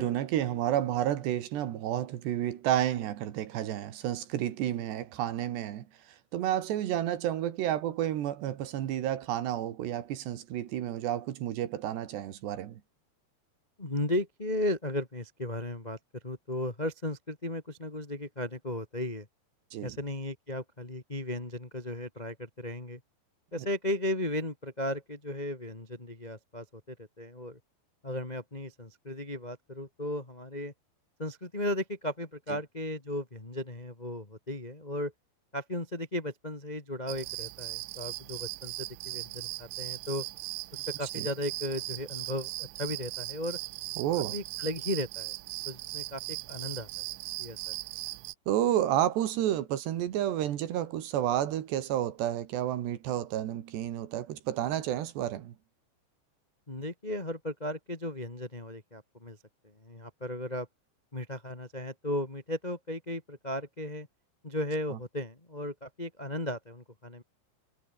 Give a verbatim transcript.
जो ना कि हमारा भारत देश ना बहुत विविधताएँ हैं अगर देखा जाए, संस्कृति में है, खाने में है। तो मैं आपसे भी जानना चाहूँगा कि आपको कोई म अ, पसंदीदा खाना हो, कोई आपकी संस्कृति में हो, जो आप कुछ मुझे बताना चाहें उस बारे में? हुँ, देखिए, अगर मैं इसके बारे में बात करूँ तो हर संस्कृति में कुछ न कुछ देखिए खाने को होता ही है। जी। ऐसा नहीं है कि आप खाली एक ही व्यंजन का जो है ट्राई करते रहेंगे। ऐसे कई-कई विभिन्न प्रकार के जो है व्यंजन देखिए आस-पास होते रहते हैं और अगर मैं अपनी संस्कृति की बात करूँ तो हमारे संस्कृति में तो देखिए काफ़ी जी। प्रकार के जो व्यंजन हैं वो होते ही हैं और काफ़ी उनसे देखिए बचपन से ही जुड़ाव एक रहता है। तो आप जो बचपन से देखिए व्यंजन खाते हैं तो उसका काफ़ी जी। ज़्यादा एक जो है अनुभव अच्छा भी रहता है और स्वाद ओह! भी एक अलग ही रहता है, तो जिसमें काफ़ी एक आनंद आता है। जी, ऐसा है। तो आप उस पसंदीदा व्यंजन का कुछ स्वाद कैसा होता है? क्या वह मीठा होता है, नमकीन होता है? कुछ बताना चाहें उस बारे में? देखिए, हर प्रकार के जो व्यंजन हैं वो देखिए आपको मिल सकते हैं। यहाँ पर अगर आप मीठा खाना चाहें तो मीठे तो कई-कई प्रकार के हैं, जो है वो अच्छा। होते हैं और काफ़ी एक आनंद आता है उनको खाने में।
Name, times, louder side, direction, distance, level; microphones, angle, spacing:
voice 1, 0.0-5.9 6.3-12.8 19.7-19.9 23.6-23.7 41.2-41.3 44.0-44.4 48.5-55.5, right 11 dB, 70° right, 3.8 m, -30 dB
voice 2, 13.8-19.3 19.8-23.0 23.5-27.6 28.0-30.7 31.2-35.1 35.5-40.3 40.7-43.6 44.1-45.3 45.6-46.9 47.4-47.7 56.7-59.4 59.6-60.7 61.1-64.1 64.4-67.2, left 1 dB, 40° left, 0.5 m, -35 dB
sound 1, 37.1-48.3, right 22 dB, 90° right, 3.1 m, -39 dB
omnidirectional pair, 5.2 m